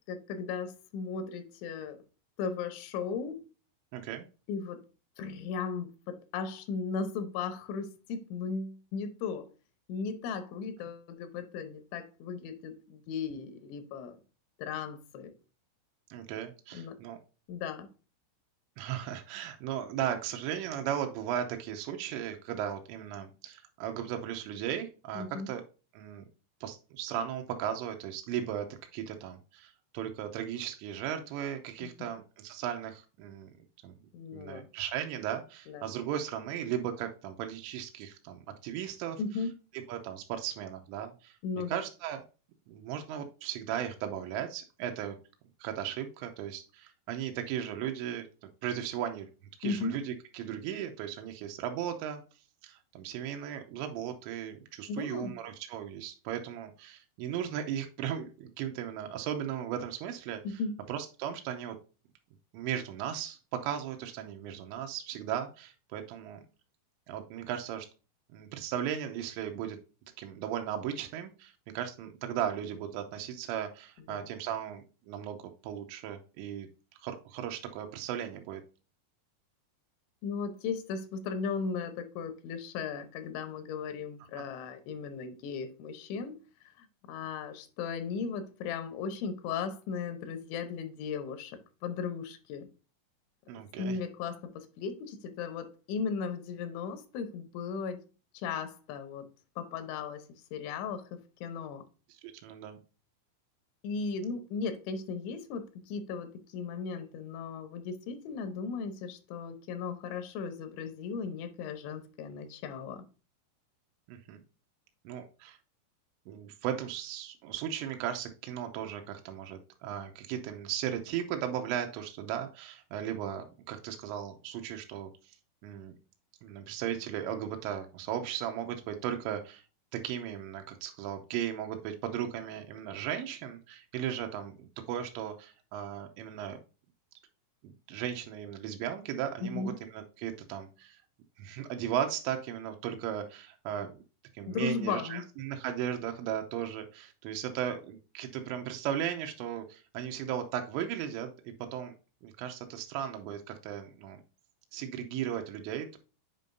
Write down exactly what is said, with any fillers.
как когда смотрите ТВ-шоу, Окей. и вот прям вот аж на зубах хрустит, но не то. Не так выглядит ЛГБТ, не так выглядят геи, либо трансы. Окей. На Ну, Да. ну да, к сожалению, иногда вот бывают такие случаи, когда вот именно ЛГБТ плюс людей а, Мгм. как-то м, пос- странному показывают, то есть либо это какие-то там только трагические жертвы Мгм. каких-то социальных м, там, Ну именно вот, решений, да, а с да. другой стороны, либо как там политических там активистов, Мгм. либо там спортсменов, да. Мне Ну да. кажется, можно вот всегда их добавлять, это вот какая-то ошибка, то есть они такие же люди, т прежде всего, они такие же Мгм. люди, как и другие, то есть у них есть работа, там семейные заботы, чувство Да. юмора, все есть. Поэтому не нужно их прям каким-то именно особенным в этом смысле, Мгм. а просто в том, что они вот между нас показывают, то, что они между нас всегда. Поэтому а вот мне кажется, что, м, представление, если будет таким довольно обычным, мне кажется, н тогда люди будут относиться, а, Да. тем самым намного получше, и хор хорошее такое представление будет. Ну вот есть распространенное такое клише, когда мы говорим Ага, про именно геев-мужчин, а, что они вот прям очень классные друзья для девушек, подружки. ну С окей. ними классно посплетничать. Это вот именно в девяностых было часто, вот попадалось и в сериалах, и в кино. Действительно, да. И, ну, нет, конечно, есть вот какие-то вот такие моменты, но вы действительно думаете, что кино хорошо изобразило некое женское начало? Мгм. Ну, м, в этом с случае, мне кажется, кино тоже как-то может, а, какие-то именно стереотипы добавлять, то, что да, а, либо, как ты сказал, в случае, что, м, именно представители ЛГБТ-сообщества могут быть только такими именно, как ты сказал, геи могут быть подругами именно женщин, или же там такое, что, а, именно женщины, именно лесбиянки, да, они Мгм. могут именно какие-то там одеваться так именно вот только, а, таким менее Дружбаны. женственных одеждах, да, тоже. То есть это, м, какие-то прям представления, что они всегда вот так выглядят, и потом, мне кажется, это странно будет как-то, ну, сегрегировать людей.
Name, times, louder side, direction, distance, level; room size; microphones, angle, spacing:
voice 1, 0.1-2.0 2.4-3.4 4.5-4.8 5.2-9.5 9.9-14.2 14.6-15.3 16.7-17.0 17.5-17.9 25.2-25.5 31.8-32.1 34.1-34.7 35.7-35.9 39.2-39.5 41.4-41.8 49.6-50.0 54.9-55.3 60.4-60.8 74.1-74.3 80.2-86.4 86.8-92.7 93.8-98.0 98.3-99.3 99.6-101.9 103.8-113.0 139.4-139.8 144.5-145.2, left 5 dB, 85° left, 3.3 m, -36 dB
voice 2, 3.9-4.3 16.1-17.2 18.8-25.6 25.9-26.3 26.6-33.5 33.8-39.2 39.7-41.4 41.7-42.2 42.7-45.2 45.6-49.3 49.6-52.2 52.6-60.6 60.9-61.8 62.5-66.4 67.1-67.9 68.3-69.8 70.2-75.4 75.6-76.7 77.0-78.6 84.4-84.5 93.5-94.0 102.1-102.8 114.1-114.4 115.1-115.6 116.3-125.4 125.6-125.9 126.4-129.6 129.9-136.6 137.6-141.0 141.4-144.0 144.3-151.9 152.2-154.2 154.7-156.0, right 10 dB, 85° right, 3.0 m, -36 dB
8.3 x 5.3 x 2.6 m
omnidirectional pair, 5.2 m